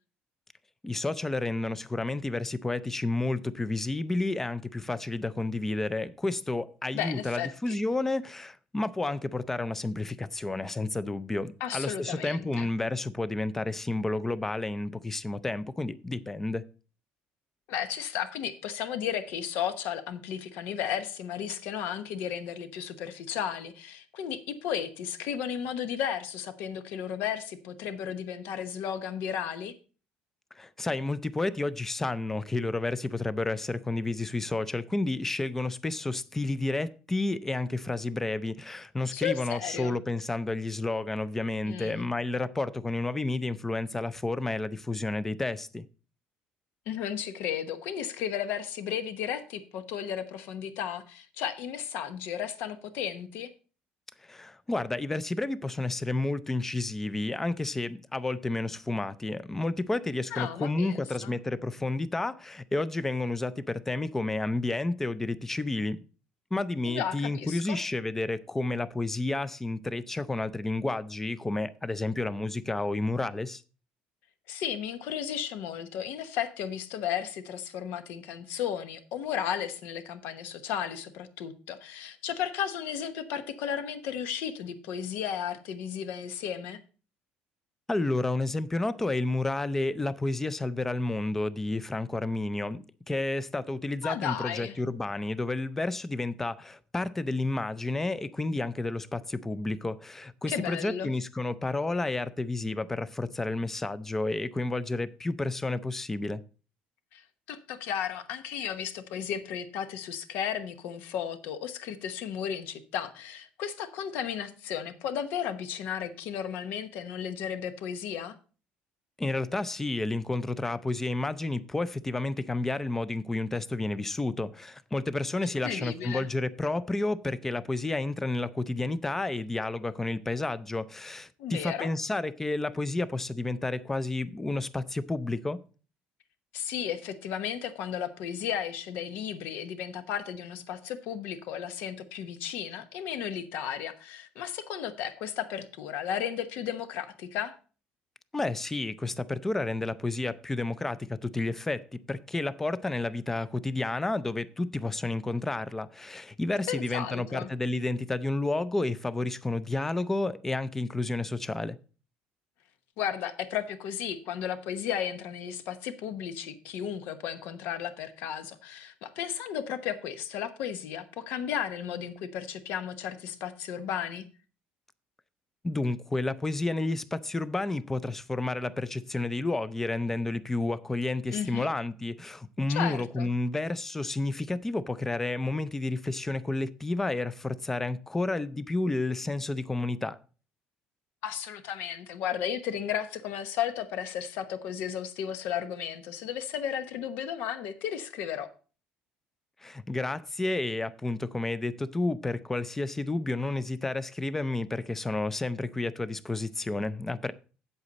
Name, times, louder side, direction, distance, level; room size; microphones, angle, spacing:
voice 1, 0.8-16.6 30.6-45.8 54.2-66.0 66.5-73.6 87.9-106.4 119.2-135.6 148.3-161.8 175.6-190.2 199.6-207.3, left 2 dB, 10° left, 0.4 m, -31 dB
voice 2, 6.9-7.5 11.6-12.7 17.7-29.7 39.1-40.0 41.6-42.1 46.9-53.5 60.3-61.3 66.8-67.8 74.5-86.8 94.0-94.8 100.5-101.1 107.1-118.3 125.4-126.3 131.4-131.9 136.5-147.5 156.7-157.5 163.0-174.3 181.3-181.7 182.7-183.3 191.2-198.5, left 9 dB, 75° left, 1.0 m, -34 dB
8.4 x 8.0 x 4.0 m
cardioid pair, 165°, 3 cm